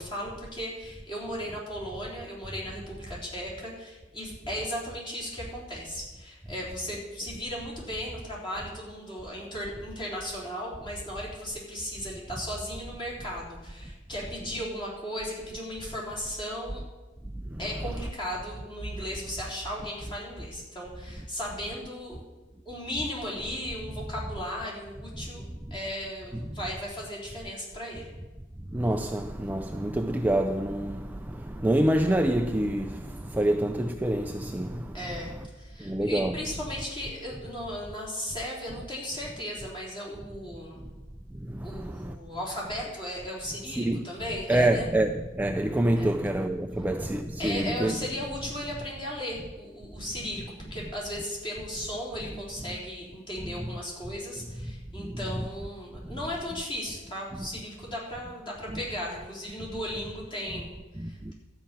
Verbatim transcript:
Eu falo porque eu morei na Polônia, eu morei na República Tcheca e é exatamente isso que acontece. É, você se vira muito bem no trabalho, todo mundo inter, internacional, mas na hora que você precisa ali estar sozinho no mercado, quer pedir alguma coisa, quer pedir uma informação, é complicado no inglês você achar alguém que fale inglês. Então, sabendo um mínimo ali, um vocabulário útil, é, vai, vai fazer a diferença para ele. Nossa, nossa, muito obrigado. Não, não imaginaria que faria tanta diferença assim. É. Legal. E principalmente que no, na Sérvia, eu não tenho certeza, mas é o, o, o alfabeto é, é o cirílico Sim. também? É, né? é, é, ele comentou é. que era o alfabeto cirílico. É, é, seria útil ele aprender a ler o, o cirílico, porque às vezes pelo som ele consegue entender algumas coisas, então não é tão difícil, tá? O cirílico dá pra, dá pra pegar, inclusive no Duolingo tem...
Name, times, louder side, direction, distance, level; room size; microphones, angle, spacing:
voice 1, 0.0-16.8 17.6-22.2 22.7-25.4 25.7-28.1 34.9-40.8 41.6-44.9 46.0-46.1 47.4-61.3, equal, 25° left, 3.6 m, -36 dB
voice 2, 28.7-35.5 35.8-36.4 41.3-42.2 43.7-44.0 44.5-48.0 53.6-53.7 55.0-55.5 56.1-56.2 57.3-57.5 58.7-58.8 60.9-61.3, right 1 dB, 10° right, 0.4 m, -27 dB
12.5 x 5.8 x 8.9 m
head